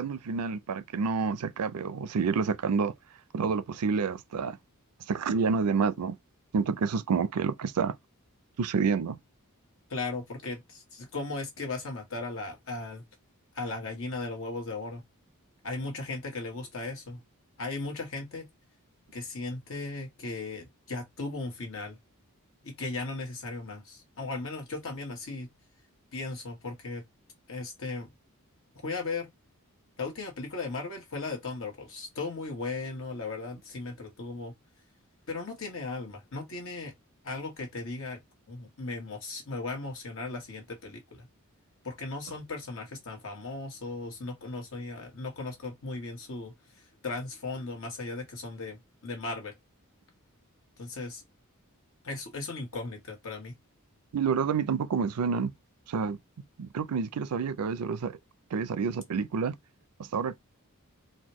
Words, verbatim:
al final para que no se acabe o seguirle sacando todo lo posible hasta, hasta que ya no es de más, ¿no? Siento que eso es como que lo que está sucediendo. Claro, porque ¿cómo es que vas a matar a la, a, a la gallina de los huevos de oro? Hay mucha gente que le gusta eso. Hay mucha gente que siente que ya tuvo un final y que ya no es necesario más. O al menos yo también así pienso, porque este fui a ver la última película de Marvel, fue la de Thunderbolts. Estuvo muy bueno, la verdad sí me entretuvo, pero no tiene alma, no tiene algo que te diga me, emo- me va a emocionar la siguiente película, porque no son personajes tan famosos, no conozco, no conozco muy bien su trasfondo, más allá de que son de, de Marvel. Entonces es, es una incógnita para mí. Y la verdad a mí tampoco me suenan. O sea, creo que ni siquiera sabía que había, salido esa- que había salido esa película. Hasta ahora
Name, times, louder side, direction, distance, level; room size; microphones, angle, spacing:
voice 1, 0.0-2.9 3.3-4.6 5.1-6.2 6.5-8.0 8.6-9.2 54.1-55.5 55.9-56.2 56.6-58.2 58.5-59.5 60.0-60.4, right 5 dB, 85° right, 0.4 m, -28 dB
voice 2, 9.9-13.0 13.5-15.0 15.6-17.2 17.6-18.5 19.1-22.0 22.6-25.5 26.1-27.0 27.5-28.1 28.8-29.3 30.0-34.5 35.3-36.9 37.2-38.2 38.5-41.3 41.8-46.5 47.0-49.5 50.8-51.2 52.0-53.5, left 3 dB, 65° left, 1.3 m, -37 dB
3.9 x 2.2 x 3.0 m
head